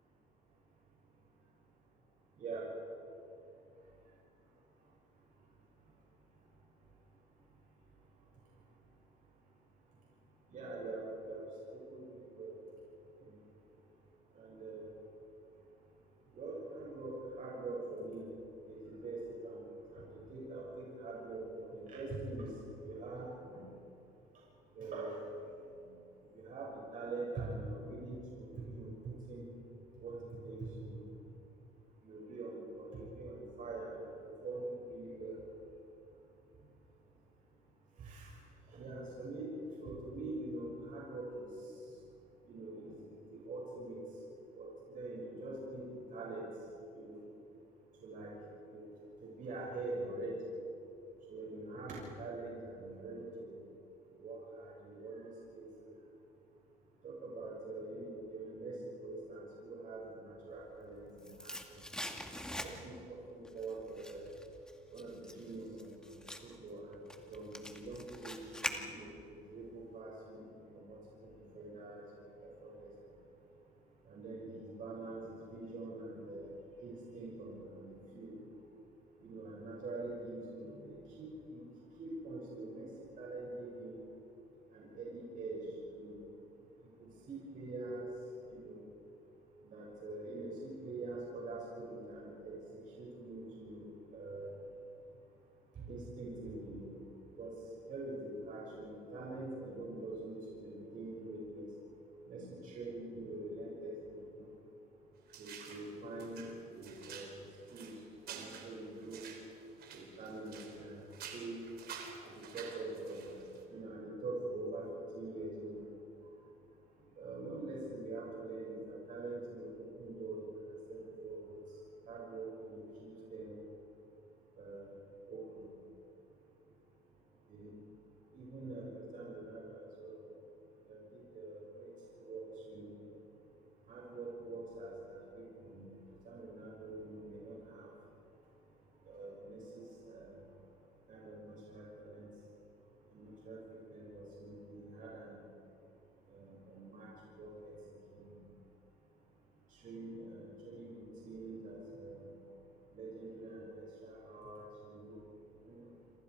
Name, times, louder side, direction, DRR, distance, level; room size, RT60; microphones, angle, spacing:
voice 1, 2.4-2.7 10.5-11.5 11.7-12.6 13.2-13.3 14.3-14.9 16.3-18.3 18.7-19.6 19.9-22.5 22.8-23.6 24.7-25.2 25.8-25.9 26.3-29.5 30.0-31.0 32.0-35.4 38.0-38.3 38.7-39.5 39.8-41.5 42.5-44.0 44.6-46.5 46.9-47.2 48.0-48.3 48.7-48.8 49.2-50.4 51.3-53.6 54.1-55.7 57.0-58.8 59.0-62.1 62.6-64.2 64.9-67.0 67.3-72.0 72.4-72.9 74.1-76.5 76.8-78.4 79.2-81.7 82.0-82.9 83.2-83.9 84.7-85.6 85.9-86.2 87.0-88.1 88.5-88.8 89.6-92.6 93.0-94.6 95.8-97.0 97.4-97.5 97.9-101.7 102.3-104.5 105.4-108.0 108.3-109.2 109.9-111.1 111.3-111.6 112.2-113.3 113.7-114.8 115.1-115.8 117.2-120.4 120.9-121.5 122.1-123.6 124.6-124.9 125.3-125.7 127.5-127.7 128.3-130.2 130.9-131.9 132.2-132.9 133.9-136.0 136.2-137.9 139.1-140.4 141.1-142.3 143.1-145.4 146.3-147.1 147.4-147.7 148.1-148.4 149.8-152.3 152.9-155.2 155.7-155.9, right 2 dB, 50° right, -4 dB, 7.0 m, -45 dB
sound 1, 60.7-63.1 63.4-69.3 69.6-69.7, left 1 dB, 5° left, 2.2 m, -44 dB
sound 2, 105.3-105.9 106.2-110.8 111.1-113.6, right 7 dB, 65° right, 3.7 m, -50 dB
28.5 x 27.0 x 5.0 m, 2.7 s
cardioid pair, 110°, 17 cm